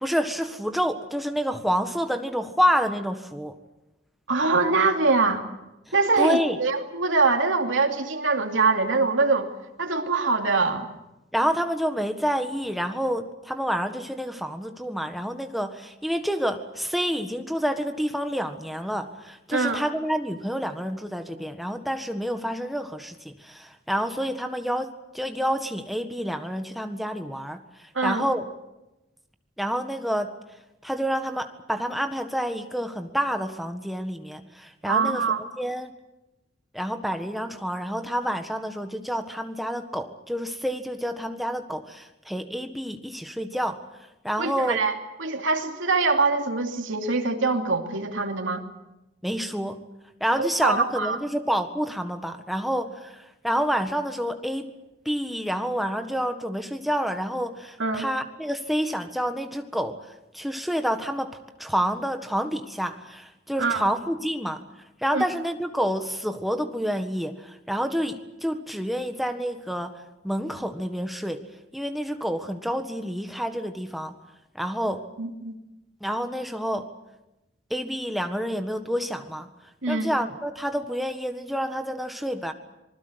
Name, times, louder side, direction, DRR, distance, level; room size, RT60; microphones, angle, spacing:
voice 1, 0.0-3.5 6.2-6.6 11.3-28.4 29.6-30.3 30.8-35.9 36.7-43.8 44.2-44.8 49.2-49.8 50.2-54.7 55.0-60.0 60.3-64.6 65.0-70.0 70.2-71.4 71.7-74.1 74.5-75.0 76.0-76.9 77.7-79.5 79.9-82.5, equal, ahead, 6 dB, 1.6 m, -28 dB
voice 2, 4.3-5.4 5.9-9.5 9.8-10.9 19.5-19.8 27.9-28.2 34.8-35.4 44.4-44.9 45.2-48.6 50.4-51.2 57.8-58.1 63.6-63.8 65.1-65.2 75.2-75.5 79.8-80.1, right 3 dB, 85° right, 4 dB, 2.8 m, -23 dB
26.5 x 20.5 x 8.1 m, 0.95 s
head